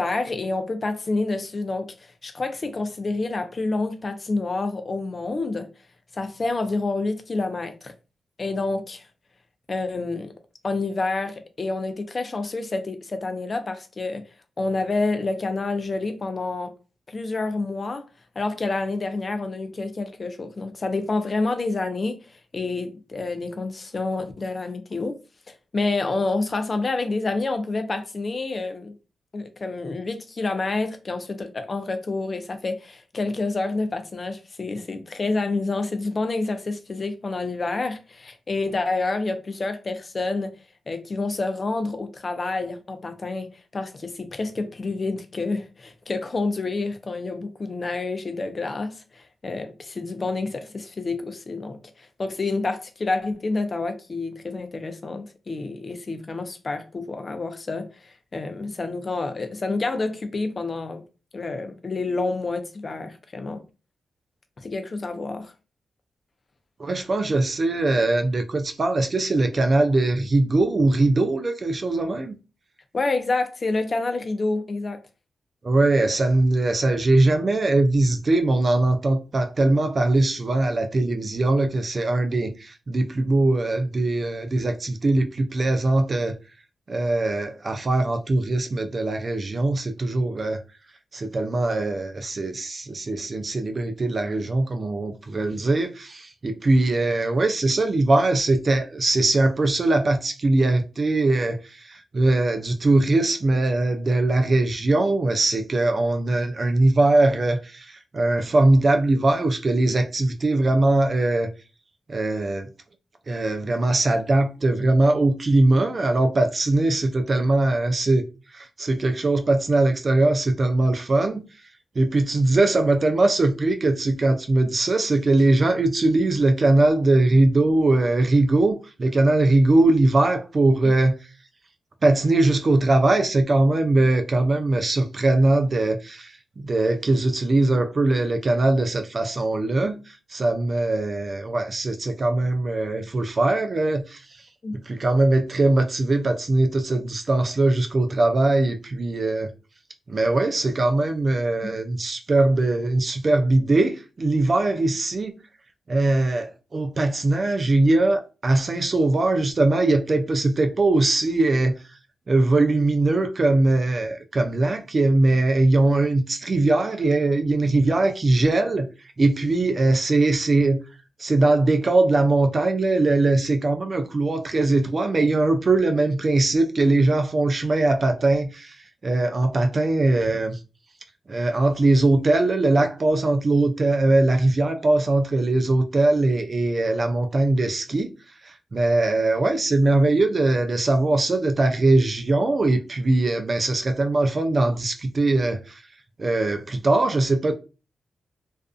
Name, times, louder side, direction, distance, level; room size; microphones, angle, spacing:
voice 1, 0.0-5.7 6.1-7.9 8.4-9.1 9.7-10.3 10.6-14.2 14.6-16.7 17.1-18.1 18.4-25.2 25.5-29.0 29.3-40.5 40.9-61.0 61.3-63.6 64.6-65.5 72.9-75.0 144.6-144.7, left 3 dB, 50° left, 0.5 m, -28 dB
voice 2, 66.8-72.4 75.6-86.3 86.9-90.6 91.1-111.5 112.1-112.7 113.3-118.3 118.5-121.4 122.0-131.2 132.0-140.0 140.3-144.2 144.9-149.5 150.1-155.3 155.9-161.8 162.3-168.9 169.2-170.8 171.2-178.7 179.0-180.6 181.3-188.1 188.5-195.6 196.2-197.5, right 2 dB, 50° right, 0.4 m, -21 dB
2.5 x 2.3 x 2.3 m
supercardioid pair, 45°, 0 cm